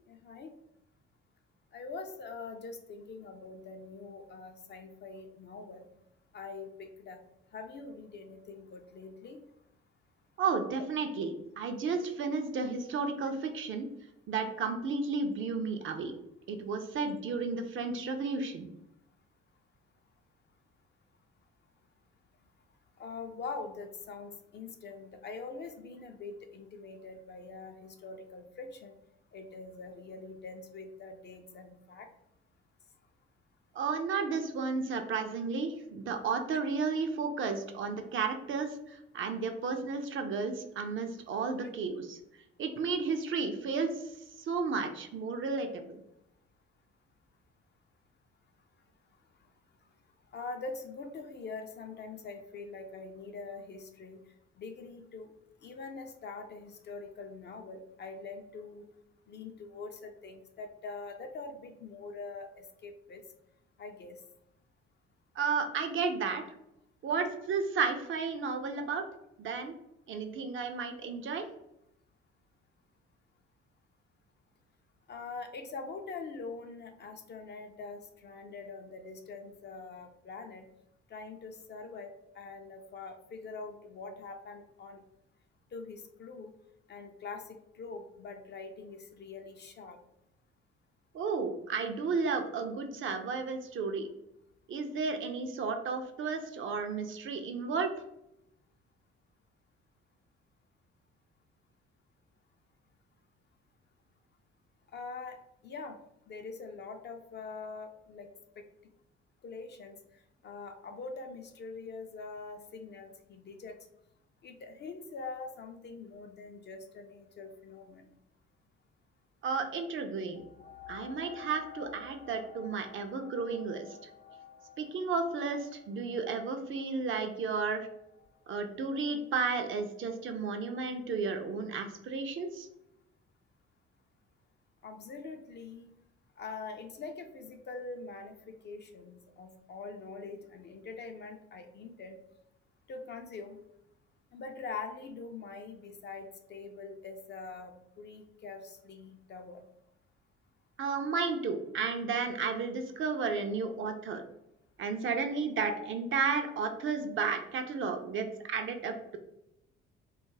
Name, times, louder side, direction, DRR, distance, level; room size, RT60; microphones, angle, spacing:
voice 1, 0.1-0.5 1.7-5.9 6.3-7.2 7.5-9.4 23.0-29.0 29.3-32.1 41.6-41.7 50.3-54.2 54.6-55.3 55.6-58.8 59.3-63.2 63.8-64.2 75.1-80.6 81.1-85.0 85.7-86.5 86.9-90.0 104.9-105.4 105.6-106.0 106.3-108.3 108.6-108.7 109.4-110.0 110.4-113.8 114.4-118.1 134.8-135.9 136.4-138.3 138.6-142.2 142.9-143.6 144.3-149.6 155.7-155.9, left 4 dB, 35° left, 5 dB, 0.4 m, -44 dB
voice 2, 10.4-13.9 14.3-16.1 16.5-18.7 33.7-42.2 42.6-44.1 44.5-46.0 65.4-66.4 67.0-69.1 69.4-69.7 70.1-71.4 91.1-94.1 94.7-97.9 119.4-120.4 120.9-123.9 124.8-127.9 128.5-132.7 150.8-154.2 154.8-159.2, right 4 dB, 40° right, 6 dB, 0.4 m, -33 dB
Bell Ambience, 120.4-129.6 130.2-130.3, left 7 dB, 90° left, 0.5 m, -53 dB
2.3 x 2.1 x 3.2 m, 0.82 s
figure-of-eight pair, 45°, 32 cm